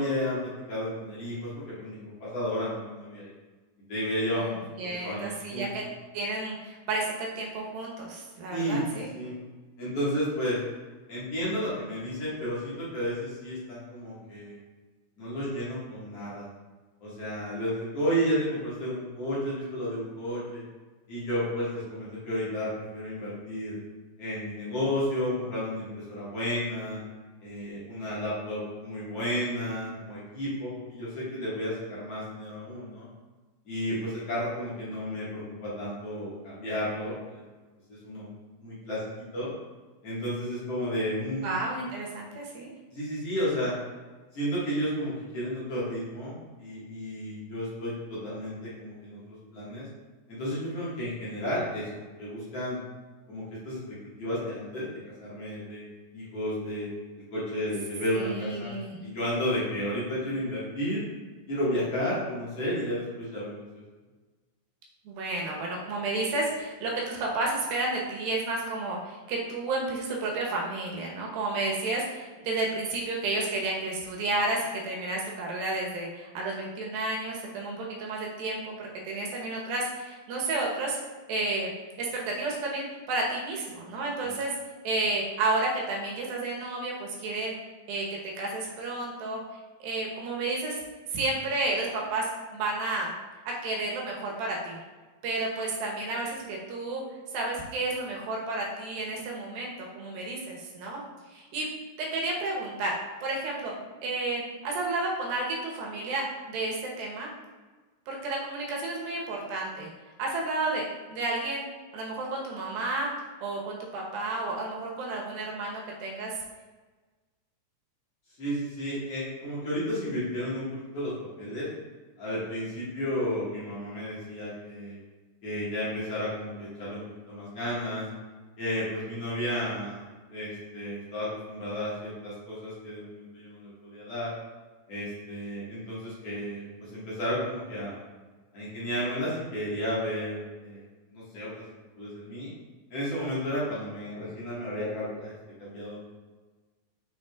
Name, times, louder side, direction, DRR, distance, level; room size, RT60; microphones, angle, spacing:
voice 1, 0.0-3.3 3.9-4.6 5.0-5.7 8.5-8.8 9.1-9.3 9.8-10.6 11.1-14.6 15.2-16.5 17.0-20.6 21.1-23.8 24.2-27.0 27.4-33.1 33.7-37.4 37.9-38.3 38.6-39.0 39.3-39.5 40.0-41.5 42.9-43.7 44.3-49.9 50.3-52.8 53.3-54.9 55.2-55.8 56.1-56.9 57.3-58.8 59.0-61.0 61.5-63.6 84.2-84.3 118.4-121.1 121.4-121.7 122.2-125.0 125.4-128.1 128.6-130.0 130.3-134.3 134.9-138.0 138.5-140.8 141.1-141.5 142.0-142.5 142.9-145.3 145.6-146.0, equal, 50° left, -9 dB, 2.4 m, -32 dB
voice 2, 4.8-5.8 6.1-9.1 41.4-42.7 58.1-59.0 65.1-81.0 81.3-81.7 82.0-84.5 84.8-87.5 87.9-88.1 88.3-89.4 89.8-90.8 91.1-92.3 92.5-93.1 93.5-94.8 95.2-97.0 97.3-101.0 101.3-101.7 102.0-103.8 104.0-107.3 108.1-109.9 110.2-111.6 111.9-113.1 113.4-116.3, right 2 dB, 80° right, -2 dB, 2.9 m, -31 dB
6.8 x 5.8 x 2.4 m, 1.3 s
omnidirectional pair, 4.2 m